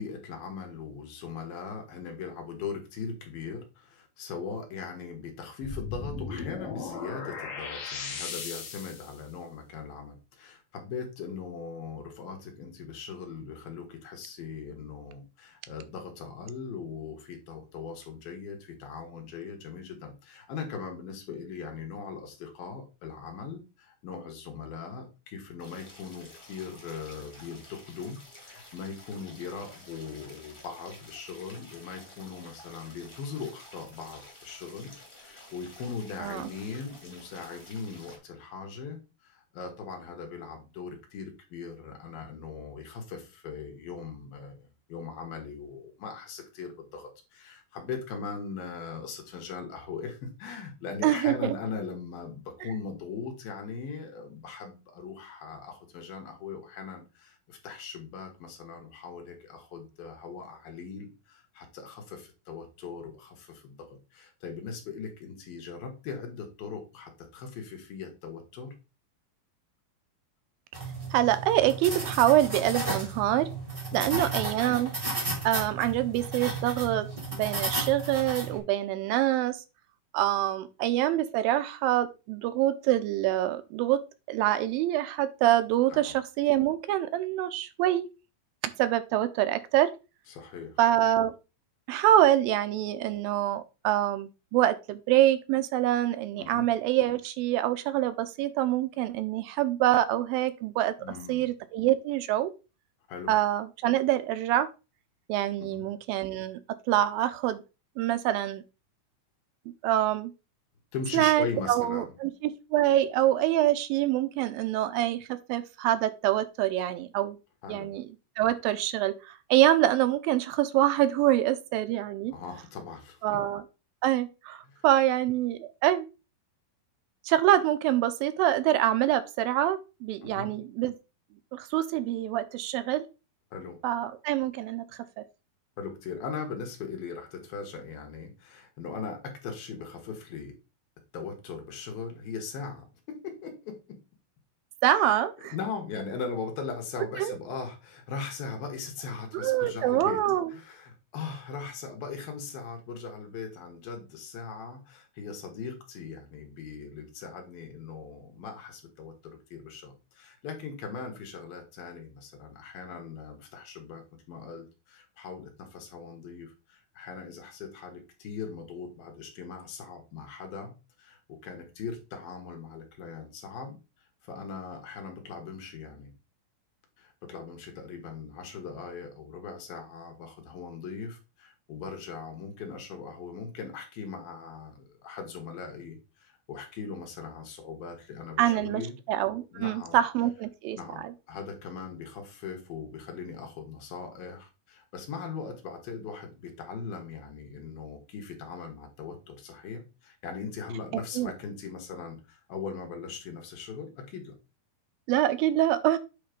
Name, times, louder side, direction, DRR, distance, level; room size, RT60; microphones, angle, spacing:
voice 1, 0.0-68.7 73.9-74.3 85.9-86.2 90.3-90.8 96.4-96.7 101.0-101.5 103.1-103.4 105.6-105.8 110.9-112.1 117.6-117.9 122.3-123.4 124.6-124.8 130.2-130.5 133.5-133.8 135.8-140.6 141.1-144.0 145.0-145.1 145.5-150.2 150.5-170.7 171.0-173.8 174.2-176.1 177.0-189.0 189.5-190.0 190.8-204.3, left 5 dB, 75° left, 3 dB, 3.2 m, -40 dB
sound 1, 5.6-9.2, left 5 dB, 55° left, 1.8 m, -37 dB
sound 2, 25.6-38.2, left 1 dB, 15° left, 0.9 m, -51 dB
voice 2, 51.0-51.6 71.1-73.5 73.9-74.9 75.4-79.6 80.1-84.0 84.3-88.1 88.8-89.9 90.8-91.3 91.9-100.9 101.3-102.5 103.3-104.7 105.3-106.6 106.9-107.6 108.0-108.6 109.8-110.3 111.1-117.4 117.7-118.1 118.4-122.3 123.2-123.6 124.0-126.1 127.3-130.9 131.5-133.0 133.8-135.2 144.8-145.5 147.2-147.4 149.3-150.5 188.4-188.8 189.1-190.8 191.0-191.1 200.9-201.3 205.1-206.0, right 13 dB, 80° right, 11 dB, 2.3 m, -25 dB
Writing with pencil, 70.7-78.6, right 2 dB, 55° right, 0.3 m, -34 dB
8.6 x 3.2 x 5.1 m, 0.29 s
omnidirectional pair, 4.3 m